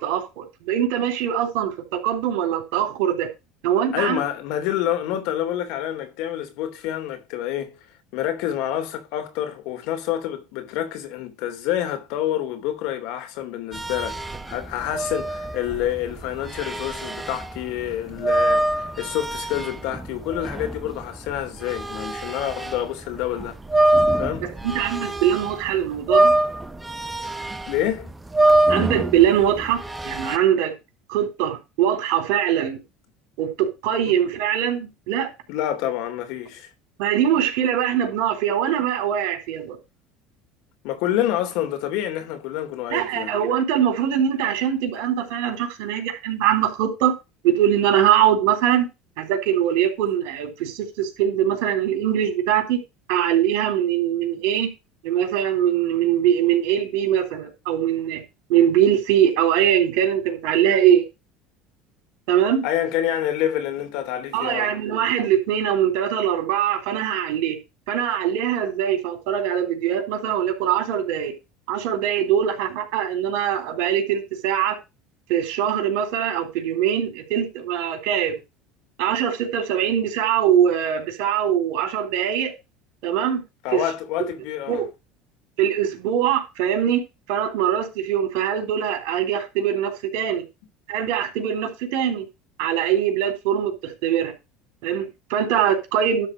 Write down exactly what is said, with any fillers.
التاخر، انت ماشي اصلا في التقدم ولا التاخر ده؟ هو انت ايوه، عندك. ما ما دي النقطة اللي بقولك عليها، انك تعمل سبوت فيها انك تبقى ايه، مركز مع نفسك اكتر، وفي نفس الوقت بت- بتركز انت ازاي هتطور وبكرة يبقى احسن بالنسبة لك. ه- هحسن الفاينانشال ريسورسز بتاعتي، السوفت سكيلز بتاعتي، وكل الحاجات دي برضه هحسنها ازاي، ما مش ان انا افضل ابص لده ولا ده. فاهم؟ بس انت عندك بلان واضحه للموضوع ده؟ ليه؟ عندك بلان واضحه، يعني عندك خطه واضحه فعلا وبتقيم فعلا؟ لا. لا طبعا مفيش. ما دي مشكله بقى احنا بنقع فيها، وانا بقى واقع فيها بقى. ما كلنا اصلا ده طبيعي ان احنا كلنا نكون واقعين لا، فيها. هو انت المفروض ان انت عشان تبقى انت فعلا شخص ناجح، انت عندك خطه بتقول ان انا هقعد مثلا هذاكر وليكن في السوفت سكيلز مثلا الانجليش بتاعتي هعليها من من ايه مثلا من من بي من ايه لبي مثلا، او من من بي لسي، او ايا كان انت بتعليها ايه. تمام. ايا كان يعني الليفل اللي انت هتعليه اه، فيها. يعني اه. من واحد لاثنين او من ثلاثه لاربعه، فانا هعليه فانا هعليها ازاي؟ فاتفرج على فيديوهات مثلا وليكن عشر دقائق. عشر دقائق دول هحقق ان انا بقالي تلت ساعه في الشهر مثلا، او في اليومين تلت ما كام، عشرة في ستة وسبعين بساعه وبساعه و10 دقائق. تمام. اه، في وقت وقت كبير، اه. الاسبوع في الاسبوع فاهمني؟ فانا اتمرست فيهم، فهل دول هاجي اختبر نفسي تاني؟ ارجع اختبر نفسي تاني على اي بلاتفورم بتختبرها. فاهم؟ فانت هتقيم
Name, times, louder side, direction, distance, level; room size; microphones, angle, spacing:
voice 1, 0.0-3.3 3.6-4.2 24.4-26.3 28.7-30.7 31.1-32.8 33.4-35.3 37.0-39.8 42.9-47.1 47.4-48.9 49.2-52.8 53.1-54.7 55.0-58.2 58.5-61.1 62.3-62.6 64.3-67.6 67.9-71.3 71.7-74.8 75.3-78.4 79.0-82.5 83.0-83.4 83.7-83.8 84.7-84.8 85.6-87.0 87.3-90.4 90.9-92.3 92.6-94.3 94.8-96.3, right 10 dB, 75° right, 3.6 m, -22 dB
voice 2, 3.9-7.8 8.1-23.6 24.2-24.5 27.7-28.1 35.5-36.7 40.8-43.3 62.6-64.7 83.6-84.8, left 11 dB, 70° left, 3.0 m, -27 dB
sound 1, 13.7-22.8 23.2-25.7 25.9-30.4, right 2 dB, 10° right, 1.0 m, -24 dB
12.0 x 4.1 x 6.3 m
supercardioid pair, 100°, 0 cm